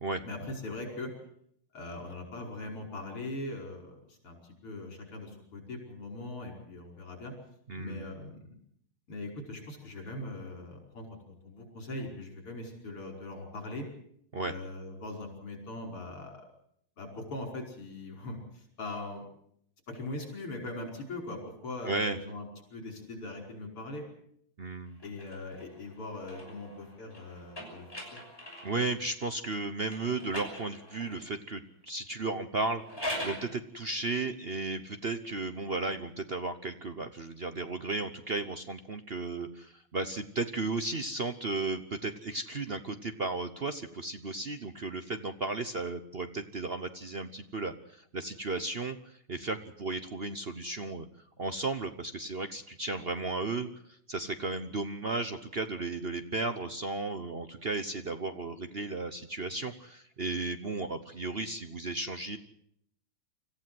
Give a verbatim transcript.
Ouais. Mais après, c'est vrai que, heu, on n'en a pas vraiment parlé, heu, c'était un petit peu, heu, chacun de son côté pour le moment et puis, heu, on verra bien. Mais, Mmh. hem, mais écoute, je pense que je vais quand même, heu, prendre ton ton bon conseil et puis je vais quand même essayer de leur de leur en parler. Ouais. Heu, voir dans un premier temps, bah bah, pourquoi en fait ils enfin, c'est pas qu'ils m'ont exclu, mais quand même un petit peu quoi. Pourquoi, heu, Ouais. ils ont un petit peu décidé d'arrêter de me parler Mmh. et heu et et voir, heu, comment on peut faire, heu, dans le futur. Ouais et puis je pense que même eux, de leur point de vue, le fait que si tu leur en parles, ils vont peut-être être touchés et peut-être que bon voilà, ils vont peut-être avoir quelques, bah, je veux dire des regrets. En tout cas, ils vont se rendre compte que, bah, c'est peut-être qu'eux aussi ils se sentent, heu, peut-être exclus d'un côté par, heu, toi, c'est possible aussi. Donc, heu, le fait d'en parler, ça pourrait peut-être dédramatiser un petit peu la la situation et faire que vous pourriez trouver une solution, heu, ensemble. Parce que c'est vrai que si tu tiens vraiment à eux, ça serait quand même dommage en tout cas de les de les perdre sans, heu, en tout cas essayer d'avoir, heu, réglé la situation et bon a priori si vous échangez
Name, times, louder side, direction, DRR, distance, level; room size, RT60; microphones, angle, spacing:
voice 1, 0.2-1.1 1.7-7.3 7.8-8.5 9.1-13.9 14.4-16.4 17.0-19.3 19.9-22.5 22.7-24.0 25.0-28.2, left 2 dB, 90° left, 2 dB, 6.0 m, -41 dB
voice 2, 7.7-8.2 14.3-14.5 21.9-22.2 24.6-25.0 28.6-32.8 33.2-51.1 51.4-53.7 54.1-62.4, right 3 dB, 55° right, 9 dB, 0.6 m, -34 dB
sound 1, 25.0-29.0 29.9-31.2 32.7-33.5, left 1 dB, 10° left, 6.4 m, -41 dB
26.0 x 15.0 x 7.8 m, 0.70 s
omnidirectional pair, 2.4 m